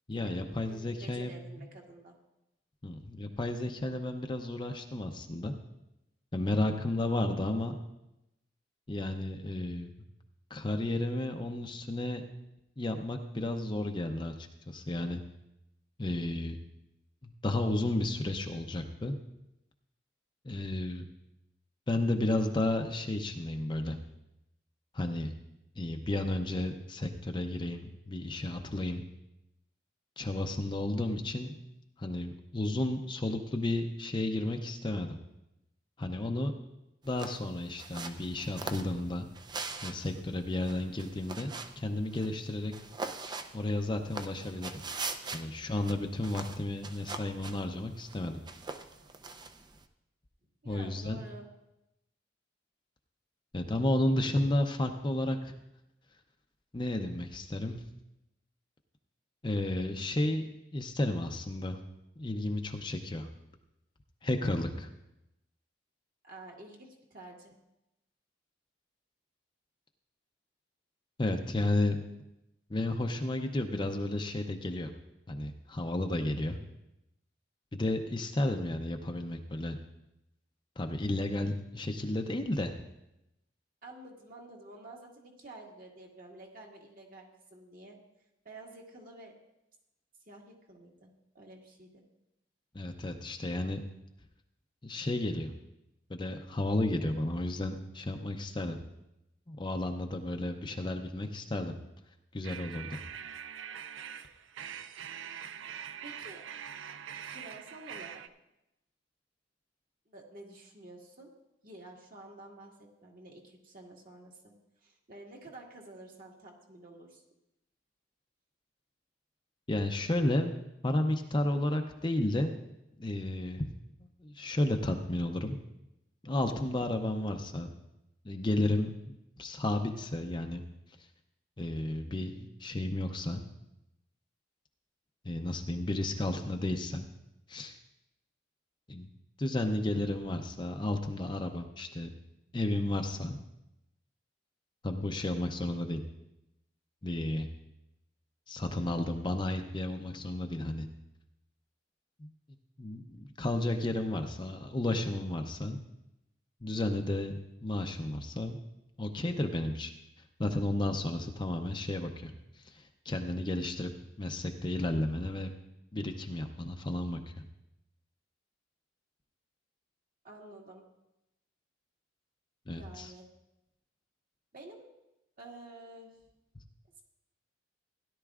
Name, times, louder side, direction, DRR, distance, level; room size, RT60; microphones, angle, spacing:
voice 1, 0.1-1.3 2.8-5.5 6.3-7.8 8.9-9.9 10.5-12.2 12.8-15.2 16.0-16.6 17.2-19.2 20.4-21.0 21.9-24.0 24.9-25.3 25.8-29.0 30.2-31.6 32.0-35.2 36.0-36.5 37.0-39.3 39.8-42.7 43.5-44.7 45.3-48.4 50.7-51.2 53.5-55.5 56.7-57.8 59.4-61.8 62.2-63.3 64.2-64.9 71.2-72.0 72.7-74.9 75.3-76.6 77.7-79.8 80.8-82.8 92.7-93.8 94.8-95.5 96.1-98.8 99.5-101.7 102.3-103.0 119.7-120.5 120.8-122.5 123.0-123.7 124.2-125.6 126.2-127.7 128.2-130.6 131.6-133.4 135.2-137.1 137.5-137.8 138.9-139.1 139.4-142.1 142.5-143.4 144.8-146.0 147.0-147.5 148.5-150.9 152.2-152.3 152.8-155.8 156.6-158.6 159.0-159.9 160.4-162.3 162.6-163.9 164.2-165.5 165.9-167.2 172.7-173.1, left 1 dB, 25° left, 5 dB, 0.6 m, -32 dB
voice 2, 0.7-2.2 50.6-51.5 66.2-67.5 83.8-88.0 88.5-89.4 90.3-92.0 106.0-106.4 107.2-108.2 110.1-111.3 111.6-112.7 113.0-114.5 114.8-117.2 170.2-170.8 172.7-173.3 174.5-174.9 175.4-176.1, right 2 dB, 45° right, -1 dB, 1.8 m, -50 dB
sound 1, 37.0-49.8, right 3 dB, 25° right, 0.5 m, -43 dB
sound 2, 102.4-108.3, right 8 dB, 80° right, 0.5 m, -43 dB
16.5 x 11.0 x 2.4 m, 0.89 s
head